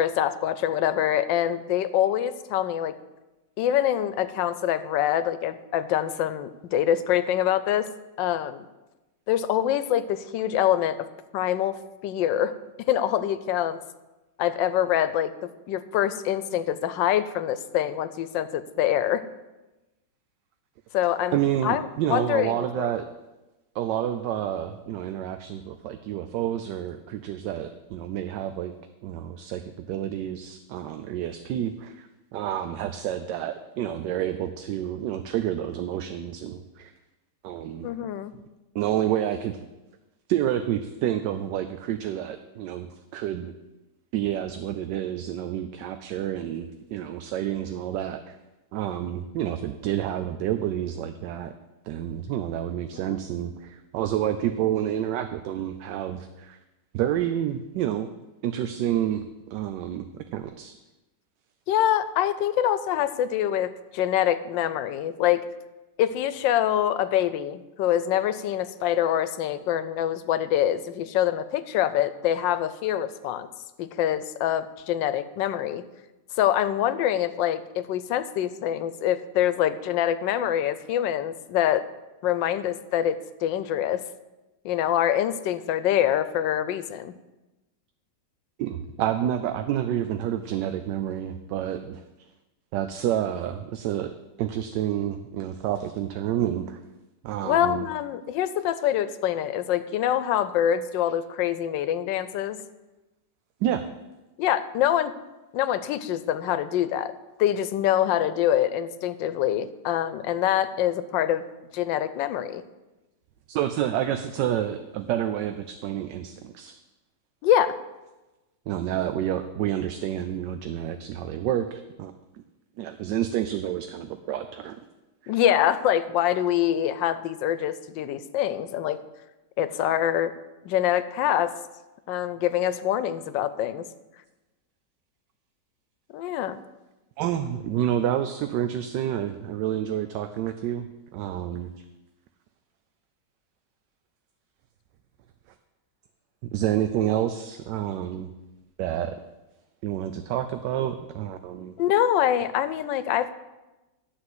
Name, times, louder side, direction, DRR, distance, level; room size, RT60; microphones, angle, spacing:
voice 1, 0.0-2.9 3.6-7.9 8.2-8.6 9.3-11.1 11.3-11.8 12.0-13.8 14.4-15.3 15.7-19.2 20.9-21.8 22.1-22.9 37.8-38.3 53.1-53.2 61.7-65.5 66.0-73.5 73.8-75.8 76.4-81.8 82.2-84.0 84.6-87.1 97.4-102.6 104.4-105.1 105.5-107.1 107.4-111.4 111.7-112.6 117.4-117.8 125.3-129.0 129.6-130.3 130.6-131.5 132.1-133.8 136.1-136.6 151.8-153.3, left 11 dB, 85° left, 14 dB, 1.3 m, -25 dB
voice 2, 21.3-23.1 23.7-28.7 29.0-36.9 37.4-37.9 38.7-39.6 40.3-43.5 44.1-48.4 48.7-51.5 51.8-56.6 56.9-58.1 58.4-59.2 59.5-60.1 60.3-60.8 88.6-92.0 92.7-94.1 94.4-96.8 97.2-97.9 103.6-103.8 113.5-116.8 118.7-122.1 122.8-124.8 125.2-125.3 137.2-141.7 146.4-148.3 148.8-149.2 149.8-151.7, right 11 dB, 75° right, 8 dB, 1.2 m, -29 dB
11.5 x 4.2 x 7.8 m, 1.1 s
omnidirectional pair, 2.0 m